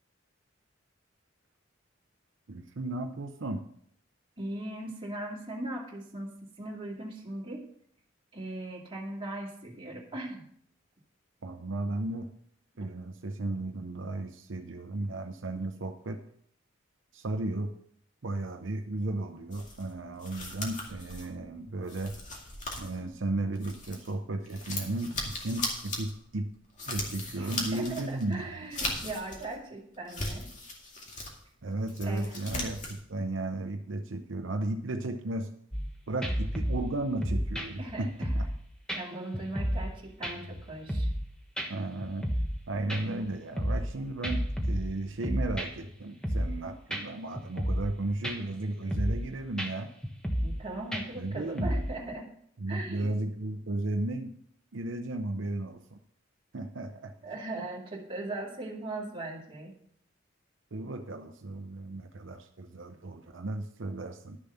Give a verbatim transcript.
Gülsüm ne yapıyorsun? İyiyim. Selam. Sen ne yapıyorsun? Sesini duydum şimdi. Ee, kendimi daha iyi hissediyorum. Vallahi ben de e, sesini duydum daha iyi hissediyorum. Yani seninle sohbet sarıyor. Bayağı bir güzel oluyor. Ee, o yüzden e, böyle e, seninle birlikte sohbet etmenin için ip, ip çekiyorum diyebilirim yani. Ya gerçekten mi? Evet evet ya Evet. gerçekten yani iple çekiyorum. Hadi iple çekmez. Bırak ipi organla çekiyorum. Yani bunu duymak gerçekten çok hoş. Ha, aynen öyle ya. Bak şimdi ben e, şey merak ettim senin hakkında. Madem o kadar konuşuyoruz birazcık özele girelim ya. Tamam, hadi Öyle değil bakalım. mi? Birazcık bu özeline gireceğim haberin olsun. Çok da özel sayılmaz bence. Dur bakalım sonra ne kadar özel olacağını söylersin.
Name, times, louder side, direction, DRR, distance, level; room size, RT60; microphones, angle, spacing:
voice 1, 2.5-3.6 11.4-12.3 12.8-16.2 17.1-17.7 18.2-22.1 22.8-26.5 26.9-28.6 31.6-35.5 36.1-38.5 41.7-42.3 42.7-49.9 51.2-51.8 52.6-54.4 54.7-56.0 56.5-57.1 60.7-64.4, right 2 dB, 70° right, 5 dB, 0.7 m, -34 dB
voice 2, 4.4-7.7 8.3-10.4 27.4-30.5 32.0-32.4 37.8-38.3 38.9-41.1 50.4-52.3 52.7-53.1 57.2-59.8, right 2 dB, 25° right, -2 dB, 2.4 m, -39 dB
sound 1, 19.5-24.1 24.4-29.6 29.9-31.4 31.7-33.0, left 2 dB, 40° left, 2.3 m, -38 dB
sound 2, 35.7-35.9 36.2-38.6 38.9-39.0 39.3-39.9 40.2-41.3 41.6-41.7 42.0-42.6 42.9-43.9 44.2-45.9 46.2-46.6 46.9-47.0 47.4-47.9 48.2-48.6 48.9-49.3 49.6-49.7 50.0-50.6 50.9-52.0, equal, 5° left, 1.2 m, -31 dB
12.0 x 6.9 x 5.6 m, 0.67 s
head